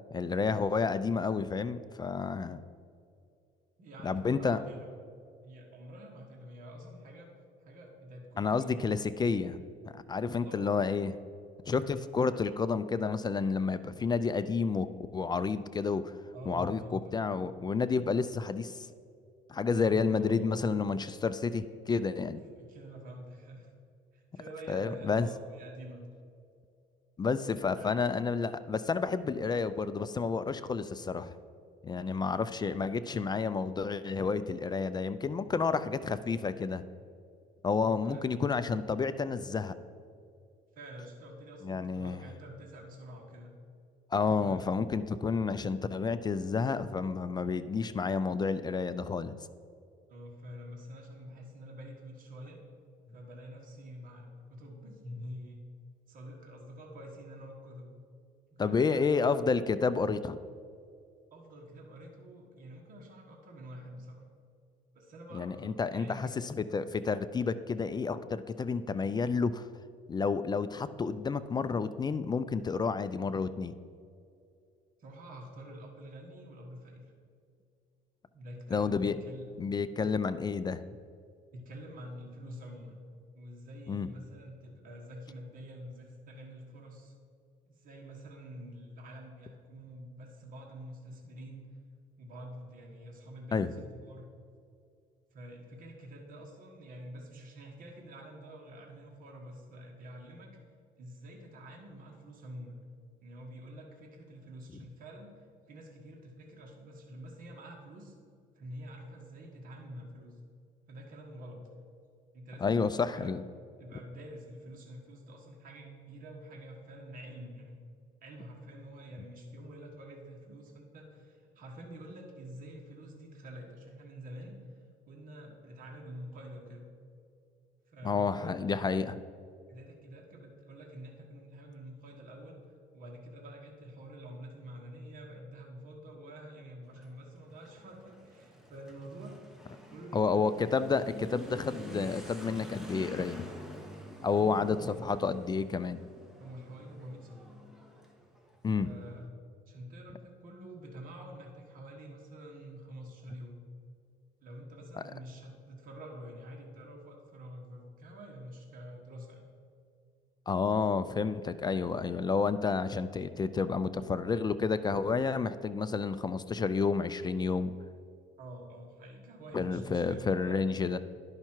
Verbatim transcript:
القرايه هوايه قديمه قوي، فاهم؟ ف يعني طب انت، عمرها ما هتقلب. هي عمرها ما هتقلب، هي اصلا حاجه حاجه بتاعت انا قصدي كلنا. كلاسيكيه، عارف انت اللي هو اه ايه. شفت في كرة القدم كده مثلا لما يبقى في نادي قديم و- وعريض كده و- اه وعريق اه وبتاع و- والنادي يبقى لسه حديث، حاجة زي ريال مدريد مثلا ومانشستر سيتي كده يعني. كده انا فهمتك. كده بقى هي فاهم؟ هوايه بس هوايه قديمه. بس ف- فانا انا لا، بس انا بحب القرايه برضه، بس ما بقراش خالص الصراحه. يعني ما اعرفش، ما جتش معايا موضوع هوايه القرايه ده. يمكن ممكن اقرا حاجات خفيفه كده، هو ممكن انا يكون عشان طبيعتي انا الزهق فعلا عشان انت قلت لي اصلا في مره يعني. انت بتزهق بسرعه وكده. اه، فممكن تكون عشان طبيعتي الزهق، فما ما بيجيش معايا موضوع القرايه ده خالص. اه فعلا، بس انا عشان بحس ان انا بالي طويل شويه، فبلاقي نفسي مع الكتب يعني صديق اصدقاء كويسين انا والكتب. طب ايه ايه افضل كتاب قريته؟ افضل كتاب قريته يعني ممكن اشرح لك اكتر من واحد بصراحه، بس انا بقرا يعني كتب انت انت خياليه. حاسس في ت- في ترتيبك كده ايه اكتر كتاب انت ميال له؟ لو لو اتحط قدامك مره واتنين ممكن تقراه عادي مره واتنين. صراحه هختار الاب الغني والاب الفقير. ده لو ده كتاب بي... بيتكلم بيتكلم عن ايه ده؟ بيتكلم عن الفلوس عموما، وازاي امم. مثلا تبقى ذكي ماديا، ازاي تستغل الفرص، ازاي مثلا العالم بيحكمه بس بعض المستثمرين وبعض يعني اصحاب البيزنس ايوه. الكبار. فالفكرة الكتاب ده اصلا يعني بس مش عشان يحكي لك ان العالم ده اغنياء وفقراء بس، لا بيعلمك ازاي تتعامل مع الفلوس عموما. يعني هو بيقول لك فكرة الفلوس عشان فعلا في ناس كتير بتفتكر عشان بس عشان بس هي معاها فلوس فان هي عارفة ازاي تتعامل مع الفلوس، فده كلام غلط. انت لازم ايوه صح. تبقى تبقى دارس الفلوس عشان الفلوس ده اصلا حاجة كبيرة وحاجة فعلا علم يعني. علم حرفيا ان هو يعني مش في يوم وليلة اتوجدت الفلوس، فانت حرفيا بيقول لك ازاي الفلوس دي اتخلقت عشان احنا من زمان كنا بنتعامل بالمقايضة وكده. هو ح- فبداية دي حقيقه. بداية الكتاب كانت بتقول لك ان احنا كنا بنتعامل بالمقايضة الاول، وبعد كده بقى جت الحوار العملات المعدنية بقت ذهب وفضة ويعني عشان بس ما نضيعش وقت. فالموضوع كله هو هو كان الكتاب ده الكتاب ده خد خد منك قد ايه قرايه؟ او هو عدد صفحاته قد ايه كمان؟ هو حوالي أربعمائة صفحة. امم. فعشان تقرا الكتاب كله بتمعن محتاج حوالي مثلا خمستاشر يوم. لو انت مثلا مش هتتفرغ له يعني عادي تقراه في وقت فراغك ف- كهواية مش كدراسة يعني. اه فهمتك، ايوه ايوه، لو انت عشان ت- ت- تبقى متفرغ له كده كهوايه محتاج مثلا خمستاشر يوم عشرين يوم اه اه حقيقي كهواية في ال- مش مش في, في هتقراه. الرينج ده.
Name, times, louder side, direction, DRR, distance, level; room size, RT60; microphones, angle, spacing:
voice 1, 0.1-2.6 4.0-4.6 8.4-9.6 9.9-11.1 11.7-16.1 16.5-18.9 19.5-22.4 24.7-25.3 27.2-31.4 31.8-36.8 37.6-39.7 41.6-42.2 44.1-49.3 58.6-60.4 65.3-69.7 70.1-73.7 78.7-79.2 79.6-80.8 83.9-84.1 93.5-93.7 112.6-113.4 128.0-129.2 140.1-143.5 144.2-146.0 148.6-148.9 160.5-167.7 169.5-171.0, left 5 dB, 25° left, 13 dB, 0.4 m, -30 dB
voice 2, 3.8-5.0 5.4-7.3 7.6-8.9 10.4-10.8 16.3-17.2 19.7-20.7 22.6-23.7 24.1-26.0 27.7-28.1 37.8-38.3 40.7-43.6 44.4-44.7 50.1-52.6 53.1-55.6 56.1-57.9 58.5-59.2 61.3-64.3 64.9-66.5 75.0-77.1 78.3-79.5 80.0-80.1 81.5-83.0 83.3-87.1 87.7-91.7 92.2-94.3 95.3-100.6 101.0-102.8 103.2-108.2 108.5-110.4 110.9-111.6 112.3-113.4 113.8-117.8 118.2-126.9 127.9-128.9 129.7-132.6 132.9-139.4 139.9-140.7 144.5-145.0 146.4-147.6 148.7-149.2 149.7-153.6 154.4-159.4 168.4-170.7, equal, 55° right, -1 dB, 1.5 m, -47 dB
Motorcycle / Accelerating revving vroom, 136.8-149.2, equal, 5° right, 1.2 m, -48 dB
11.0 x 5.7 x 4.5 m, 2.4 s
cardioid pair, 110°, 17 cm